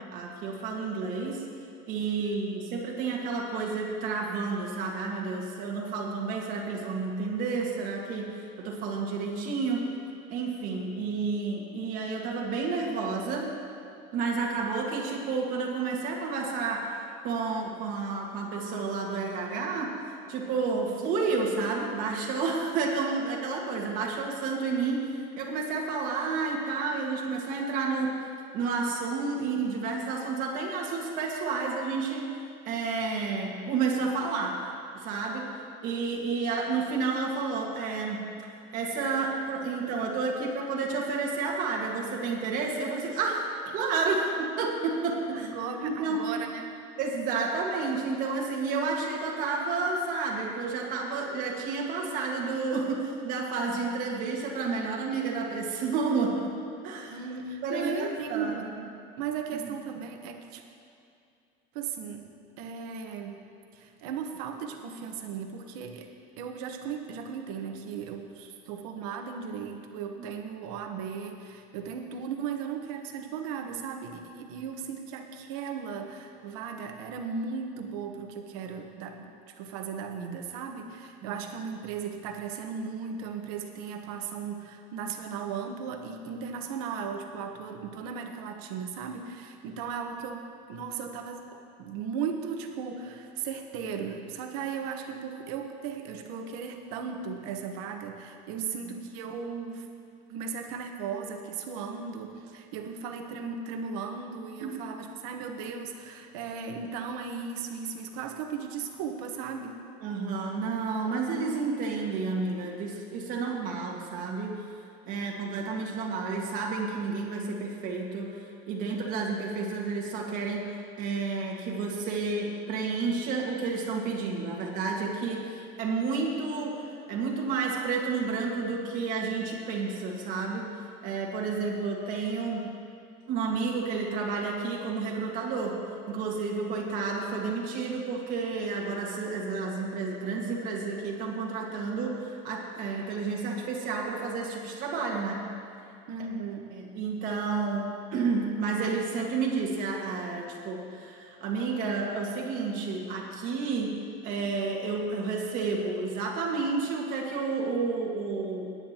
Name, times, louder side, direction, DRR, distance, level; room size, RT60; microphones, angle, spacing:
voice 1, 0.1-1.4 1.9-9.8 10.3-13.5 14.1-19.9 20.3-28.1 28.5-32.3 32.7-34.6 34.9-35.5 35.8-38.2 38.7-45.5 45.8-46.3 47.0-56.5 56.8-57.2 57.6-58.6 59.6-59.8 81.2-81.3 98.5-98.7 104.6-104.7 110.0-114.6 115.1-130.7 131.0-132.7 133.3-135.8 136.1-145.5 146.7-147.8 148.1-154.0 154.2-158.7, right 4 dB, 50° right, -1 dB, 1.7 m, -30 dB
voice 2, 45.3-46.6 57.1-58.7 59.2-60.6 61.7-62.3 62.6-63.4 63.7-66.1 66.4-99.9 100.3-109.8 146.1-146.7, right 6 dB, 90° right, 4 dB, 1.2 m, -36 dB
17.5 x 9.8 x 2.9 m, 2.5 s
cardioid pair, 175°, 18 cm